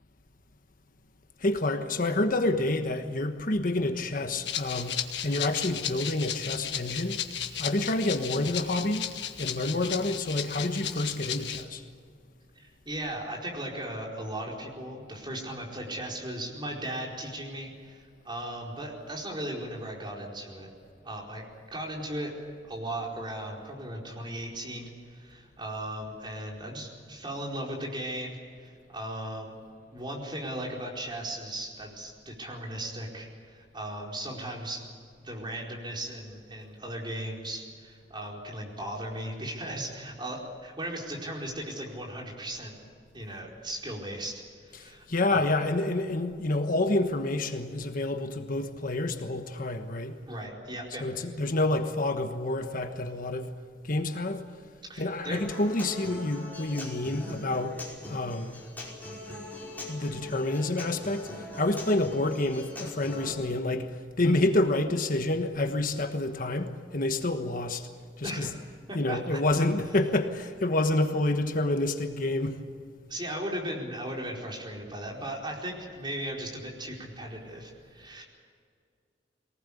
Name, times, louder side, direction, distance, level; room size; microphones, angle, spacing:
voice 1, 1.4-7.2 7.6-9.1 9.4-11.8 44.7-50.2 50.9-53.5 53.8-54.4 55.0-57.8 58.1-58.6 59.9-67.9 68.2-68.6 68.9-72.6, left 2 dB, 50° left, 1.3 m, -28 dB
Rattle (instrument), 4.4-11.6, left 9 dB, 70° left, 1.6 m, -35 dB
voice 2, 12.5-20.7 21.0-21.4 21.7-22.3 22.7-29.5 29.9-34.8 35.2-42.8 43.1-45.5 50.2-51.0 54.9-55.4 68.2-68.5 68.9-69.4 73.1-78.2, right 1 dB, 25° right, 4.6 m, -37 dB
Human voice / Acoustic guitar, 55.3-63.3, left 2 dB, 10° left, 5.1 m, -42 dB
23.0 x 19.0 x 8.6 m
head